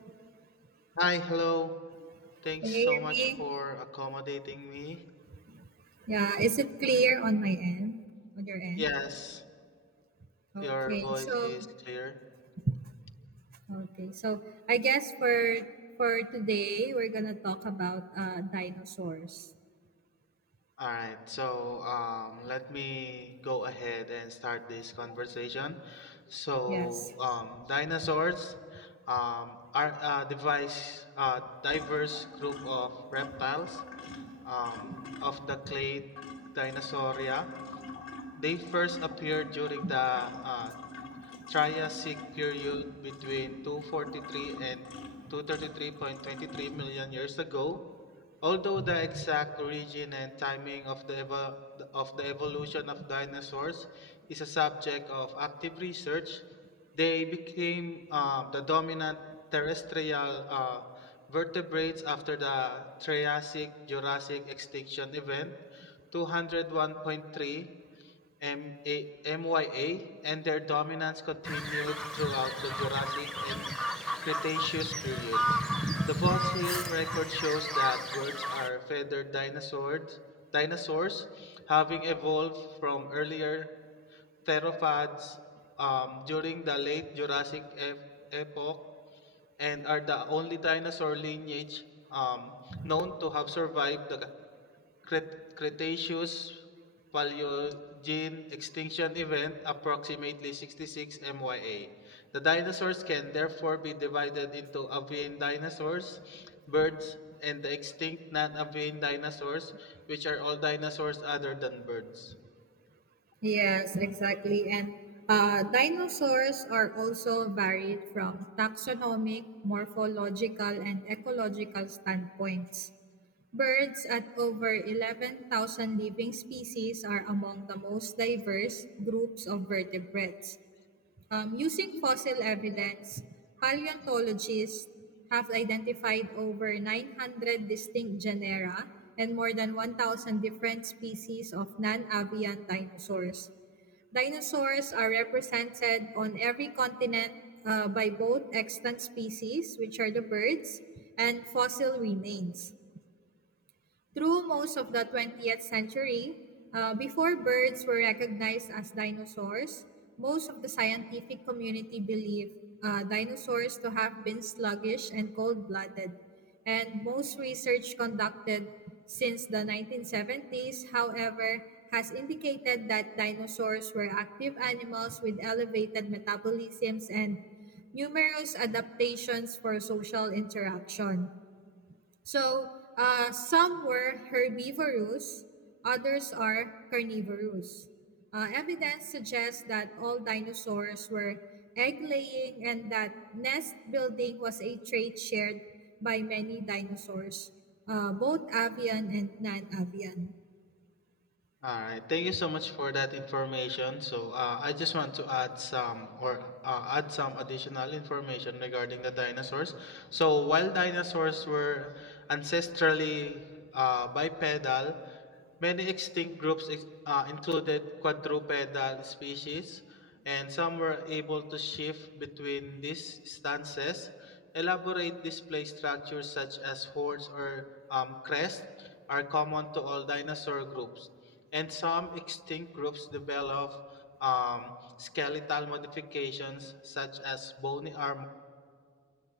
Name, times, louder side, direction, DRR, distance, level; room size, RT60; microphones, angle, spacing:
voice 1, 0.9-1.7 2.4-5.0 8.6-9.4 10.6-12.1 20.8-33.8 34.4-36.1 36.5-37.5 38.3-40.7 41.5-44.8 45.3-47.8 48.4-56.4 56.9-59.2 59.5-67.7 68.4-74.0 74.2-80.2 80.5-83.7 84.5-85.4 85.8-88.0 88.3-88.8 89.6-91.8 92.1-92.5 92.8-94.3 95.1-95.2 95.6-96.6 97.1-107.2 107.4-112.3 117.7-117.8 131.9-132.0 132.7-132.9 201.6-213.4 213.7-215.2 215.6-219.8 220.2-227.6 227.9-231.1 231.5-233.8 234.2-234.7 235.0-238.2, left 4 dB, 60° left, 6 dB, 1.1 m, -33 dB
voice 2, 2.6-3.4 5.5-5.6 6.1-8.0 8.4-8.9 10.5-11.7 12.7-12.8 13.7-14.4 14.7-15.6 16.0-19.4 26.7-26.9 39.8-39.9 46.8-46.9 49.2-49.3 92.8-92.9 113.4-114.9 115.3-122.9 123.5-130.5 131.3-133.2 133.6-134.8 135.3-138.9 139.2-143.5 144.1-147.3 147.6-150.8 151.2-152.7 154.2-156.3 156.7-159.8 160.2-162.5 162.8-166.1 166.7-168.7 169.1-171.6 171.9-177.4 177.9-181.3 182.3-182.7 183.0-185.3 185.8-187.8 188.3-191.4 191.8-195.6 196.0-197.5 197.9-200.3, right 5 dB, 50° right, 14 dB, 0.6 m, -31 dB
sound 1, 31.7-35.6 35.9-47.0, left 3 dB, 80° left, 3.2 m, -45 dB
Bird vocalization bird call bird song, 71.4-78.7, equal, 5° left, 0.6 m, -33 dB
28.0 x 24.0 x 8.3 m, 2.1 s
head